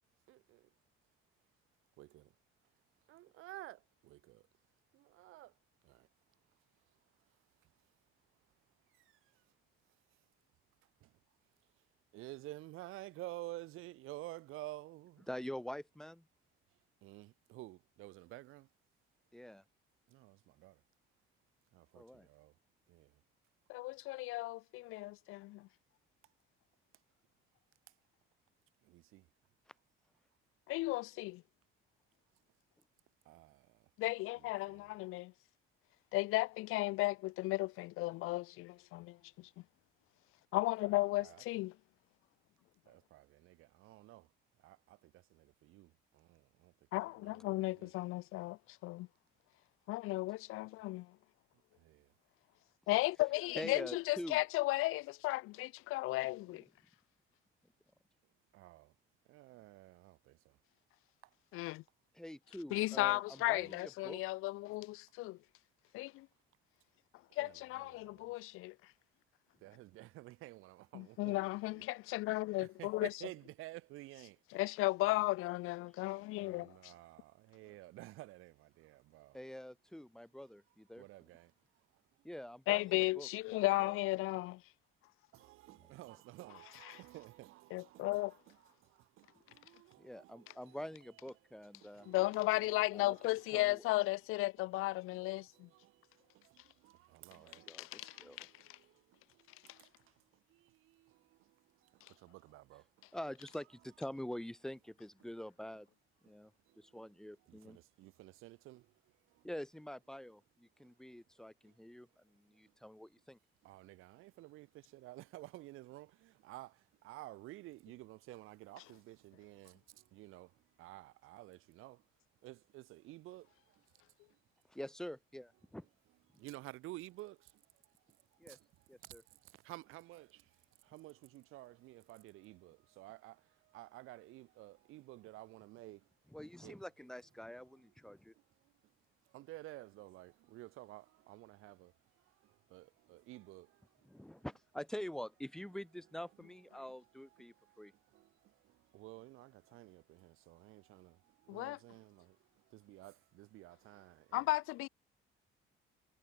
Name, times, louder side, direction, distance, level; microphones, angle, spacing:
voice 1, 3.1-4.4 5.2-5.5 12.1-15.2 17.0-18.7 20.1-20.4 20.6-20.7 21.7-22.0 22.3-22.5 22.9-23.0 28.9-29.2 33.3-33.6 34.7-34.8 41.2-41.4 42.9-44.2 44.6-45.0 45.6-45.9 46.3-46.4 47.2-47.9 51.9-52.0 58.5-58.9 59.3-60.2 63.6-63.7 67.4-67.9 69.6-71.8 72.6-74.4 76.4-79.3 81.0-81.5 85.3-88.6 89.2-89.3 89.5-90.8 92.0-92.7 93.2-93.3 95.8-95.9 96.8-97.7 98.2-98.3 102.2-102.8 107.5-108.8 113.6-114.7 114.9-116.7 117.0-119.8 120.1-120.5 120.8-122.0 122.4-123.5 126.4-127.4 128.5-128.6 129.6-130.3 130.9-133.4 133.7-136.0 136.6-136.8 139.3-141.9 142.7-143.7 148.9-151.1 151.5-152.3 152.7-154.5, right 18 dB, 85° right, 1.0 m, -51 dB
voice 2, 15.3-16.2 19.3-19.6 21.9-22.3 53.6-54.4 62.2-64.2 77.7-77.8 79.3-81.1 82.2-82.8 83.2-84.0 90.0-92.1 92.9-93.1 93.5-93.8 97.3-98.5 103.1-105.9 106.2-106.5 106.8-107.8 109.4-113.4 124.7-125.9 128.4-128.6 128.9-129.2 136.3-138.3 144.0-147.9, left 1 dB, 5° left, 0.5 m, -46 dB
voice 3, 23.7-25.7 30.7-31.4 34.0-35.3 36.1-39.5 40.5-41.8 46.9-49.1 49.9-51.2 52.9-56.6 61.5-61.8 62.7-65.4 65.9-66.3 67.4-68.7 70.9-73.1 74.5-76.9 82.7-84.6 86.8-87.0 87.7-88.3 92.1-95.7 97.7-98.8 99.7-99.8 151.5-151.8 154.3-154.9, left 20 dB, 90° left, 0.6 m, -35 dB
cardioid pair, 140°, 21 cm